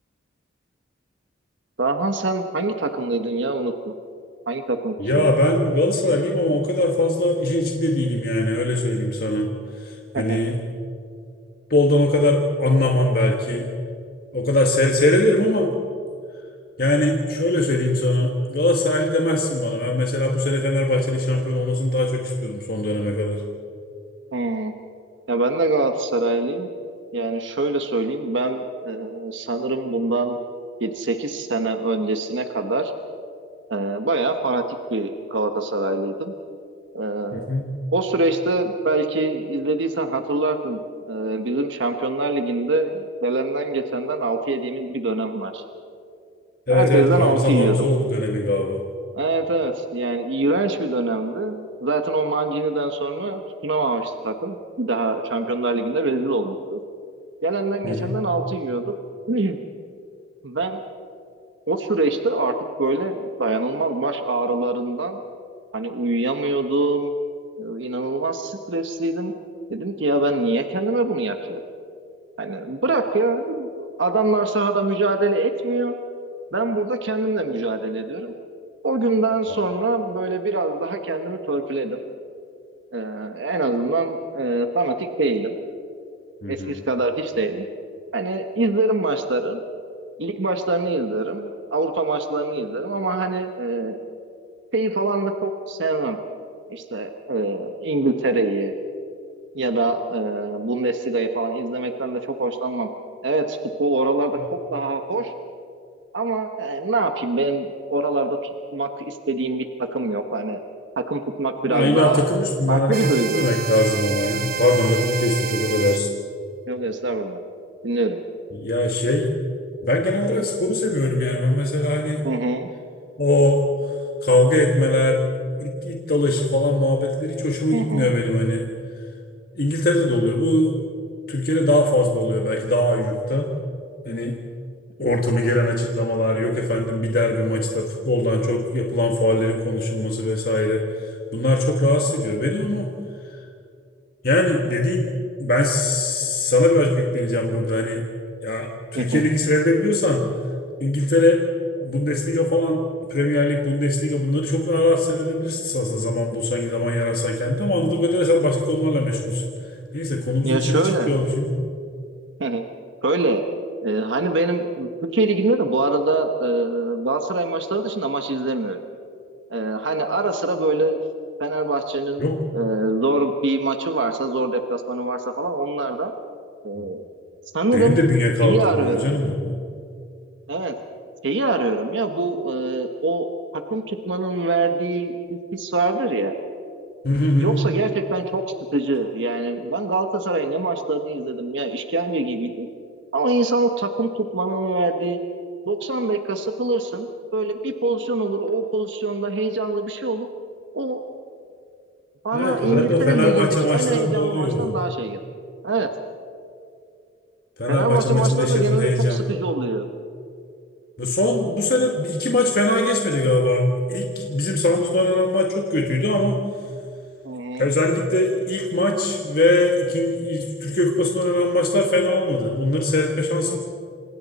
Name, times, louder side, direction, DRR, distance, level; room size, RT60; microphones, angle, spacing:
voice 1, 1.8-3.9 4.5-5.3 10.1-10.4 24.3-24.7 25.3-26.7 27.1-30.4 30.8-32.9 33.7-34.6 34.9-36.3 36.9-37.5 37.9-40.8 41.1-45.6 46.7-47.8 49.1-56.8 57.4-58.9 59.3-59.6 60.4-60.8 61.7-62.5 62.8-65.2 65.7-67.1 67.6-69.3 69.7-71.6 72.4-76.0 76.5-78.3 78.8-82.0 82.9-85.5 86.5-87.6 88.1-89.6 90.2-94.0 94.7-96.2 96.7-98.7 99.5-102.9 103.2-105.3 106.1-109.7 109.9-110.6 111.0-112.3 112.7-113.5 116.7-117.4 117.8-118.2 122.2-122.7 127.7-128.1 148.9-149.2 160.4-161.1 162.4-162.6 163.0-163.4 163.8-168.8 169.5-171.0 171.4-176.1 176.6-177.0 177.5-178.0 178.4-179.0 180.5-180.7 181.2-183.3 183.7-186.3 187.4-188.4 188.7-192.7 193.1-195.2 195.7-200.3 200.7-201.0 202.2-205.2 205.6-205.9 207.7-209.9 217.2-217.7, right 2 dB, 80° right, 6 dB, 1.2 m, -24 dB
voice 2, 5.0-10.6 11.7-13.7 14.3-15.7 16.8-23.4 37.3-37.7 46.7-48.8 57.8-58.2 79.4-79.6 86.4-86.7 104.4-104.5 111.6-116.1 118.5-119.3 119.8-122.2 123.2-123.6 124.2-125.3 125.6-128.7 129.6-130.7 131.3-133.5 134.0-134.4 135.0-142.9 143.3-143.4 144.2-145.1 145.4-148.1 148.4-150.3 150.8-151.4 151.8-159.5 159.9-161.7 172.2-172.4 176.7-176.9 177.7-179.7 187.0-187.6 202.3-204.7 207.6-209.2 211.0-216.4 217.6-223.6, left 1 dB, 50° left, 2 dB, 1.5 m, -21 dB
sound 1, 112.9-116.0, right 7 dB, 50° right, 1.1 m, -29 dB
29.0 x 26.5 x 4.2 m, 2.4 s
head